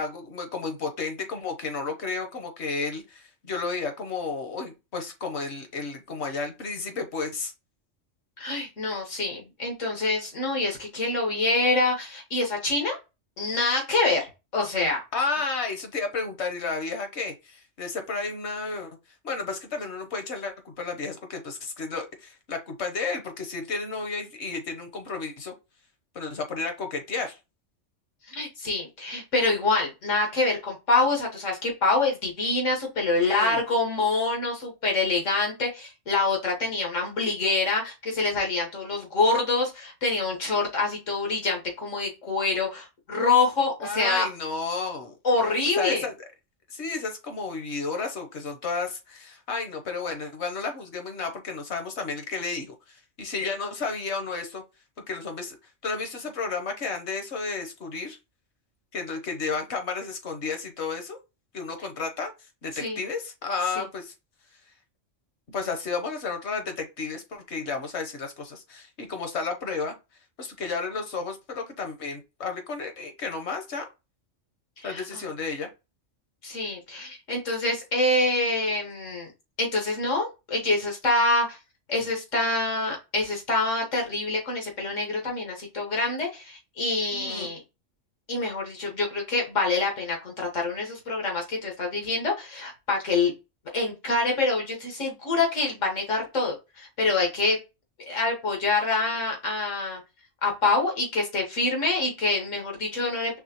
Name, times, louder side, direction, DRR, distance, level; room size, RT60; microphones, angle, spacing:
voice 1, 0.0-7.5 15.1-19.0 19.2-25.5 26.1-27.4 33.2-33.6 43.8-45.1 45.8-46.1 46.7-54.6 55.1-55.6 55.8-58.2 58.9-61.2 61.5-62.3 62.6-64.1 65.5-70.0 70.4-73.9 74.8-75.7 87.1-87.5, left 4 dB, 65° left, 5 dB, 1.2 m, -32 dB
voice 2, 8.4-13.0 13.4-15.0 28.3-44.3 45.2-46.1 62.7-63.0 63.8-63.9 74.8-75.2 76.4-79.3 79.6-81.6 81.9-87.6 88.3-93.3 93.7-97.6 98.1-100.0 100.4-103.4, left 3 dB, 90° left, 1 dB, 2.0 m, -26 dB
4.7 x 3.4 x 2.9 m, 0.26 s
omnidirectional pair, 1.3 m